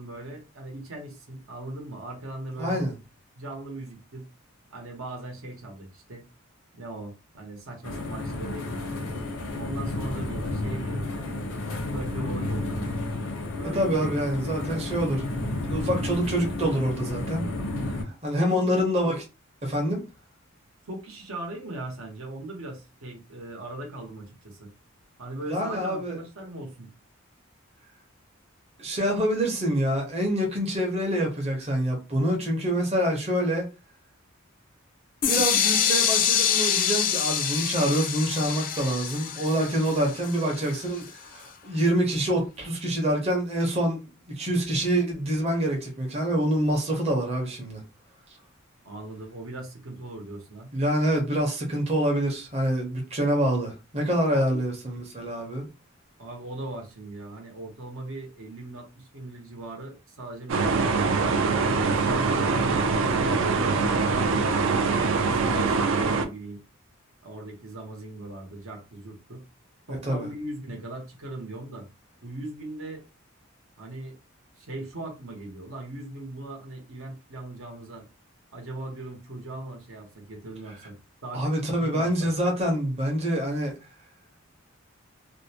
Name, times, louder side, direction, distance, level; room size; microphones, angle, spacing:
voice 1, 0.0-2.9 3.4-4.3 4.7-6.2 6.7-9.2 9.6-11.5 11.9-12.9 13.6-14.1 14.4-14.8 18.4-18.8 20.9-24.7 25.2-26.9 48.8-50.7 54.3-54.6 56.2-61.4 61.8-64.1 64.7-66.6 67.2-69.4 69.9-71.9 72.2-73.0 73.8-74.2 74.6-78.1 78.5-82.3, right 2 dB, 80° right, 0.9 m, -39 dB
voice 2, 2.6-2.9 13.7-15.2 15.6-17.5 17.8-19.2 19.6-20.0 25.4-26.2 28.8-33.6 35.3-47.8 50.7-55.7 69.9-70.3 81.3-83.7, right 1 dB, 30° right, 0.7 m, -26 dB
sound 1, 7.8-18.0, left 2 dB, 80° left, 0.7 m, -31 dB
sound 2, 35.2-41.0, left 8 dB, 45° left, 0.4 m, -26 dB
sound 3, 60.5-66.3, right 4 dB, 65° right, 0.4 m, -23 dB
2.5 x 2.0 x 2.7 m
head